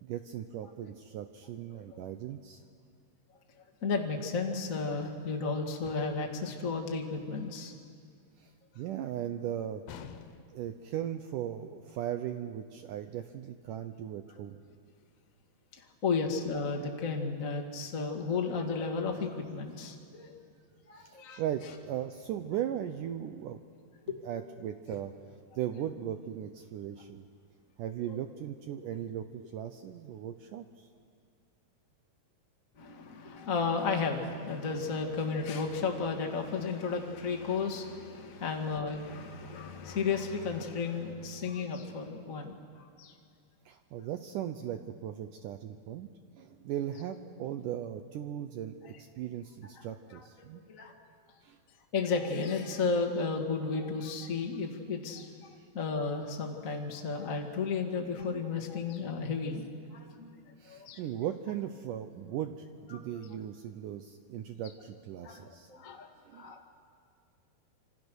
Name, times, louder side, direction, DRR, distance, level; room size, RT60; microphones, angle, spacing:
voice 1, 0.0-2.6 8.4-9.8 10.5-14.6 21.0-23.6 24.2-25.1 25.6-27.3 27.8-30.9 43.7-46.1 46.4-50.6 51.4-51.6 55.6-55.7 60.6-65.7 66.3-66.5, right 10 dB, 75° right, 8 dB, 1.9 m, -38 dB
voice 2, 3.8-7.7 15.8-20.3 20.9-21.4 24.1-24.2 28.1-28.2 32.8-42.5 43.0-43.1 50.1-50.2 50.7-50.9 51.9-59.6 59.9-60.3 60.6-61.0 63.1-63.2 65.2-66.8, left 4 dB, 35° left, 2 dB, 1.4 m, -33 dB
sound 1, 5.8-6.4 9.9-10.7, left 8 dB, 75° left, 3.0 m, -48 dB
28.0 x 27.0 x 6.4 m, 2.2 s
omnidirectional pair, 4.6 m